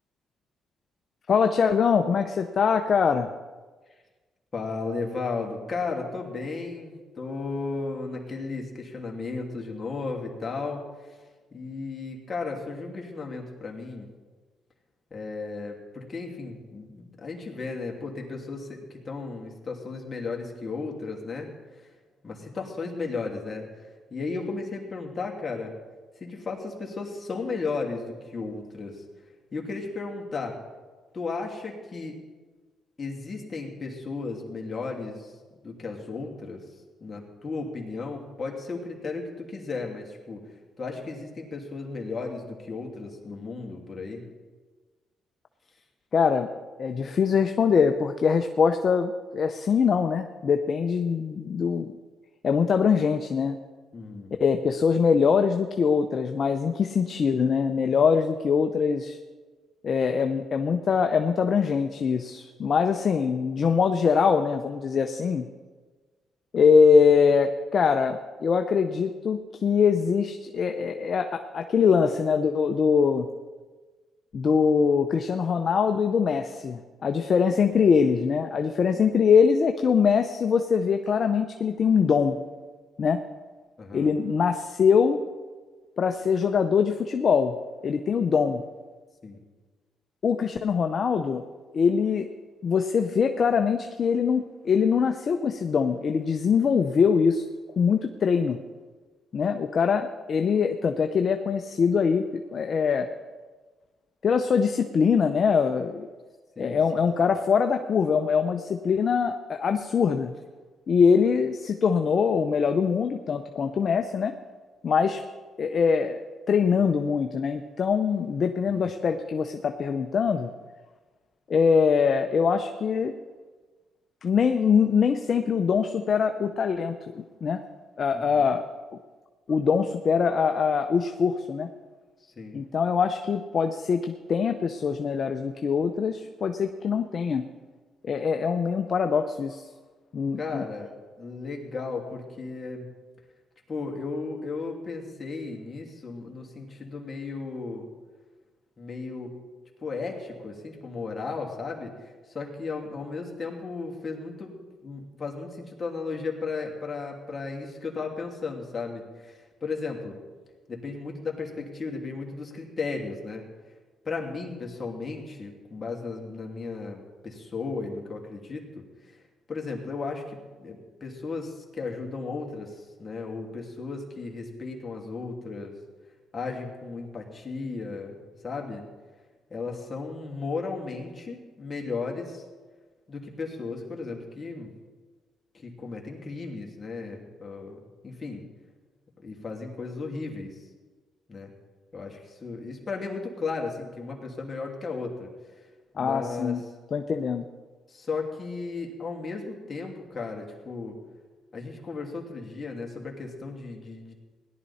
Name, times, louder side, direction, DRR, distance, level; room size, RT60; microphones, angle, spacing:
voice 1, 1.3-3.3 46.1-46.5 46.8-52.0 52.4-53.6 54.4-59.2 59.8-65.5 66.5-73.3 74.3-82.4 83.0-83.2 83.9-85.2 86.0-87.5 87.8-88.6 90.2-91.4 91.7-92.3 92.6-97.4 97.8-98.6 99.3-103.1 104.2-106.1 106.6-110.3 110.9-114.3 114.8-115.2 115.6-116.2 116.5-120.5 121.5-123.1 124.2-127.6 128.0-128.6 129.5-131.7 132.5-137.5 138.0-139.7 140.1-140.6 196.0-196.6 196.9-197.4, left 6 dB, 50° left, 6 dB, 0.7 m, -23 dB
voice 2, 4.5-10.8 11.5-14.1 15.1-21.5 22.2-25.7 26.2-29.0 29.5-30.6 31.1-32.2 33.0-35.3 35.6-36.6 37.0-40.4 40.8-44.2 53.9-54.3 83.8-84.1 89.2-89.4 106.6-107.4 118.7-118.9 128.1-128.5 132.4-132.6 140.4-140.9 141.2-142.9 143.7-147.9 148.8-149.4 149.8-154.6 154.8-160.2 160.7-163.4 164.0-168.8 169.5-175.7 176.3-178.2 178.4-178.8 179.5-182.4 183.1-184.7 185.5-188.4 189.2-190.5 191.3-191.5 191.9-195.3 195.9-196.6 197.9-201.0 201.5-204.1, left 4 dB, 30° left, -1 dB, 2.7 m, -35 dB
17.5 x 11.5 x 4.2 m, 1.3 s
cardioid pair, 90°, 0 cm